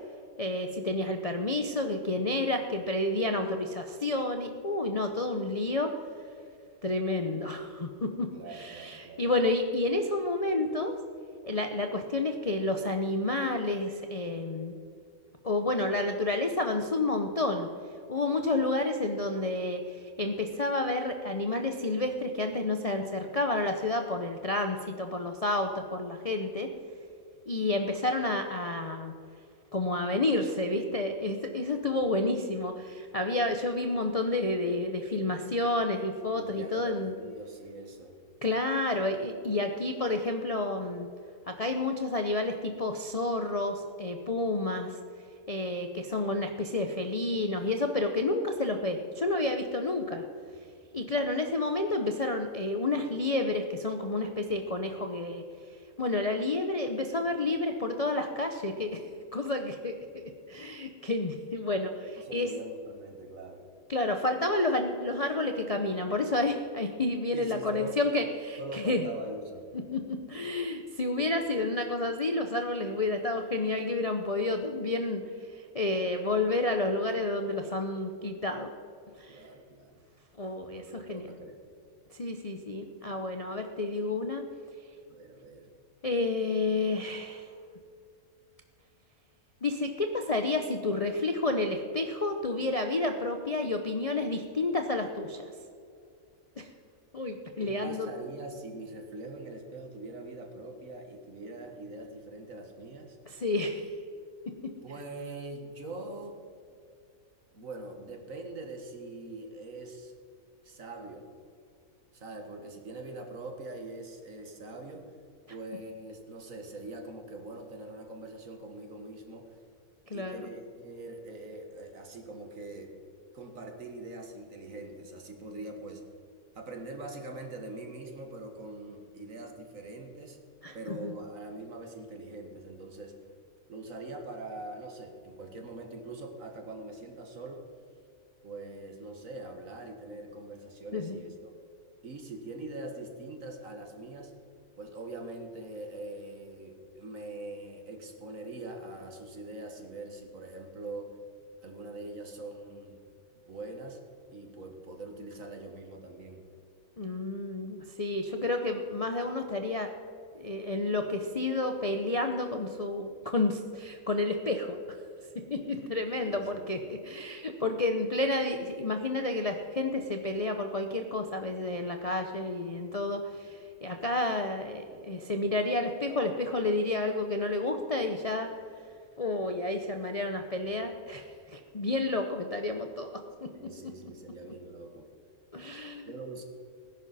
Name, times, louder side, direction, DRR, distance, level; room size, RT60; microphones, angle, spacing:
voice 1, 0.4-5.9 6.8-10.9 11.4-14.7 15.4-17.7 18.1-26.7 27.5-29.1 29.7-37.1 38.4-41.1 41.5-44.9 45.5-50.2 50.9-55.4 56.0-59.0 59.3-62.5 63.9-69.0 69.9-75.2 75.5-78.7 79.2-79.4 80.4-81.3 82.2-84.4 86.0-87.5 89.6-95.5 96.6-96.7 97.1-98.1 103.3-103.9 120.1-120.5 130.6-130.8 131.0-131.1 140.9-141.2 157.0-159.9 160.3-164.8 165.3-178.5 179.2-183.5 185.5-186.1, left 2 dB, 35° left, 4 dB, 0.6 m, -30 dB
voice 2, 8.3-9.3 32.0-32.1 36.3-38.1 62.0-63.7 67.3-68.0 68.6-69.7 79.3-80.0 80.7-81.6 85.1-85.7 97.6-103.2 104.8-106.4 107.5-110.1 110.6-111.3 112.1-115.1 115.5-119.6 120.1-123.0 123.3-126.0 126.6-130.4 130.7-133.2 133.7-137.7 138.4-141.5 142.0-144.4 144.8-151.2 151.6-153.0 153.5-154.0 154.3-156.4 166.3-166.7 183.5-185.1 186.0-186.4, right 2 dB, 60° right, 4 dB, 1.9 m, -43 dB
18.5 x 10.5 x 4.2 m, 2.4 s
omnidirectional pair, 1.6 m